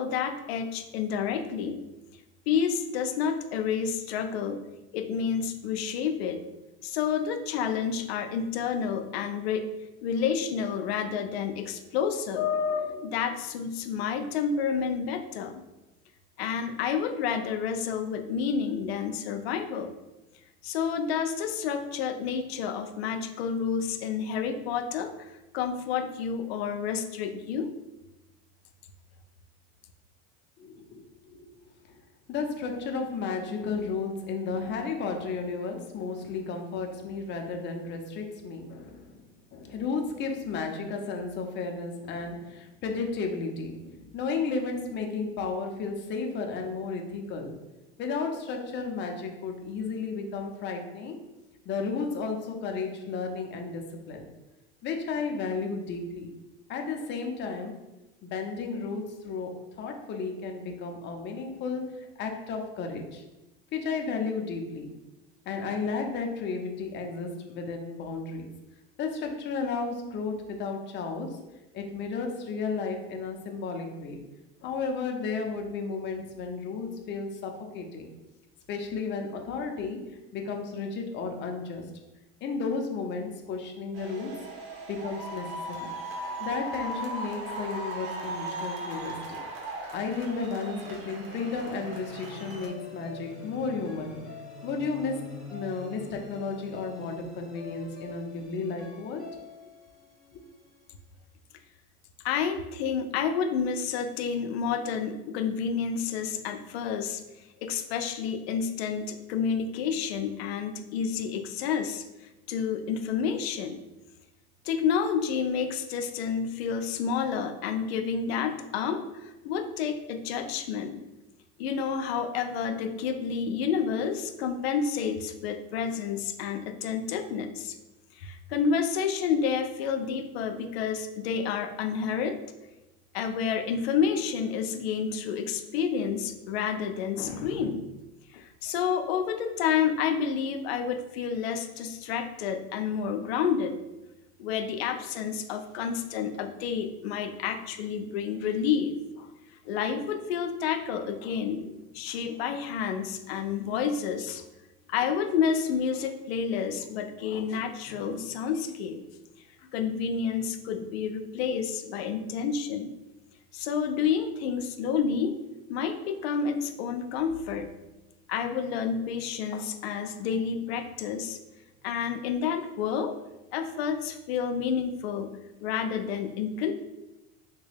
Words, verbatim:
that edge indirectly. Peace does not erase struggle, it means reshape it. So the challenge are internal and re- relational rather than explosive. That suits my temperament better. And I would rather wrestle with meaning than survival. So, does the structured nature of magical rules in Harry Potter comfort you or restrict you? The structure of magical rules in the Harry Potter universe mostly comforts me rather than restricts me. Rules gives magic a sense of fairness and predictability. Knowing limits making power feel safer and more ethical. Without structure, magic could easily become frightening. The rules also encourage learning and discipline, which I value deeply. At the same time, bending rules through thoughtfully can become a meaningful act of courage, which I value deeply. And I like that creativity exists within boundaries. The structure allows growth without chaos. It mirrors real life in a symbolic way. However, there would be moments when rules feel suffocating, especially when authority becomes rigid or unjust. In those moments, questioning the rules becomes necessary. That tension makes the universe emotionally realistic. I think the balance between freedom and restriction makes magic more human. Would you miss, uh, miss technology or modern convenience in a Ghibli like world? I think I would miss certain modern conveniences at first, especially instant communication and easy access to information. Technology makes distance feel smaller, and giving that up would take a judgment. You know, however, the Ghibli universe compensates with presence and attentiveness. Conversation there feel deeper because they are unhurried, and where information is gained through experience rather than screen. So over the time, I believe I would feel less distracted and more grounded, where the absence of constant update might actually bring relief. Life would feel tackled again, shaped by hands and voices. I would miss music playlists but gain natural soundscape. Convenience could be replaced by intention. So doing things slowly might become its own comfort. I will learn patience as daily practice, and in that world, efforts feel meaningful rather than incon-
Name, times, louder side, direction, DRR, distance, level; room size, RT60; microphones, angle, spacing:
voice 1, 0.0-1.8 2.5-4.6 4.9-6.4 6.8-9.7 10.0-15.5 16.4-19.9 20.6-27.7 102.2-107.2 107.6-113.8 114.6-121.0 121.6-127.8 128.2-132.4 133.1-137.9 138.3-143.8 144.4-149.3 149.7-154.4 154.9-159.0 159.7-162.9 163.5-165.4 165.7-167.7 168.3-171.4 171.8-173.2 173.5-176.7, left 7 dB, 85° left, 8 dB, 0.5 m, -29 dB
voice 2, 30.6-31.7 32.3-39.2 39.5-47.5 48.0-51.2 51.7-54.3 54.8-56.3 56.7-57.8 58.2-63.2 63.7-64.9 65.5-68.5 69.0-71.4 71.7-74.2 74.6-78.1 78.7-81.9 82.4-84.5 84.9-85.9 86.4-89.4 89.9-94.2 94.6-99.2 100.3-100.4, left 4 dB, 40° left, 3 dB, 0.6 m, -33 dB
sound 1, 83.9-92.7, right 1 dB, 85° right, 0.8 m, -38 dB
sound 2, 90.6-100.8, left 3 dB, ahead, 1.1 m, -45 dB
3.5 x 2.2 x 3.3 m, 1.0 s
supercardioid pair, 110°, 30 cm